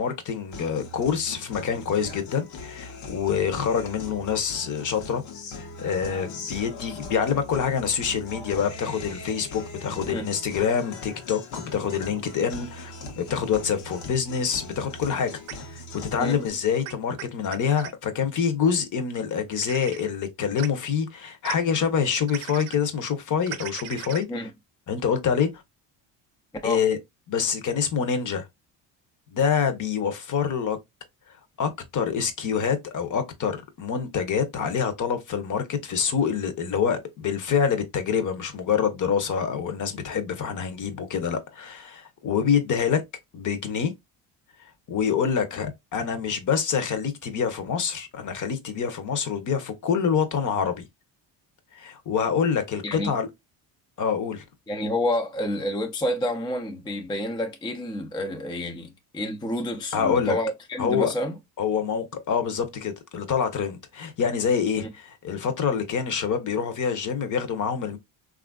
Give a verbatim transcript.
ماركتينج كورس في مكان كويس جدا، وخرج منه ناس شاطره بيدي بيعلمك كل حاجه عن السوشيال ميديا بقى. بتاخد الفيسبوك، بتاخد الانستجرام، تيك توك، بتاخد اللينكد ان، بتاخد واتساب فور بيزنس، بتاخد كل حاجه وتتعلم ازاي تماركت من عليها. فكان فيه جزء من الاجزاء اللي اتكلموا فيه حاجه شبه الشوبيفاي كده، اسمه شوبفاي او شوبيفاي انت قلت عليه. اه آه، بس كان اسمه نينجا. ده بيوفر لك اكتر اسكيوهات او اكتر منتجات عليها طلب في الماركت في السوق، اللي, اللي هو بالفعل بالتجربة، مش مجرد دراسة او الناس بتحب فاحنا هنجيب وكده، لا. وبيديها لك بجنيه ويقول لك انا مش بس هخليك تبيع في مصر، انا هخليك تبيع في مصر وتبيع في كل الوطن العربي، وهقول لك يعني القطعة. اه قول. يعني هو ال- الويب سايت ده عموما بيبين لك ايه ال ال- يعني ايه البرودكتس اللي هقول طالعه لك ترند هو مثلا. هو موقع اه بالظبط كده اللي طالع ترند. يعني زي ايه؟ مم. الفترة اللي كان الشباب بيروحوا فيها الجيم بياخدوا معاهم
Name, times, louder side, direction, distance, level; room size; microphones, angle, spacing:
voice 1, 0.0-5.2 5.6-15.8 16.1-24.3 24.9-25.5 26.6-27.0 27.3-28.5 29.3-30.8 31.6-43.0 43.3-43.9 44.9-50.8 51.7-53.3 54.0-54.4 59.9-60.4 60.8-61.1 61.6-68.0, left 7 dB, 40° left, 0.7 m, -26 dB
Guitar, 0.5-16.5, left 3 dB, 80° left, 0.9 m, -40 dB
sound 1, 15.5-15.6 16.8-17.9 19.6-20.0 20.6-20.7 21.5-21.6 22.3-22.8 23.5-24.2, right 11 dB, 85° right, 0.6 m, -37 dB
voice 2, 52.8-53.2 54.7-61.4 64.8-64.9, left 1 dB, 10° left, 0.3 m, -29 dB
3.1 x 2.4 x 2.2 m
cardioid pair, 90°, 46 cm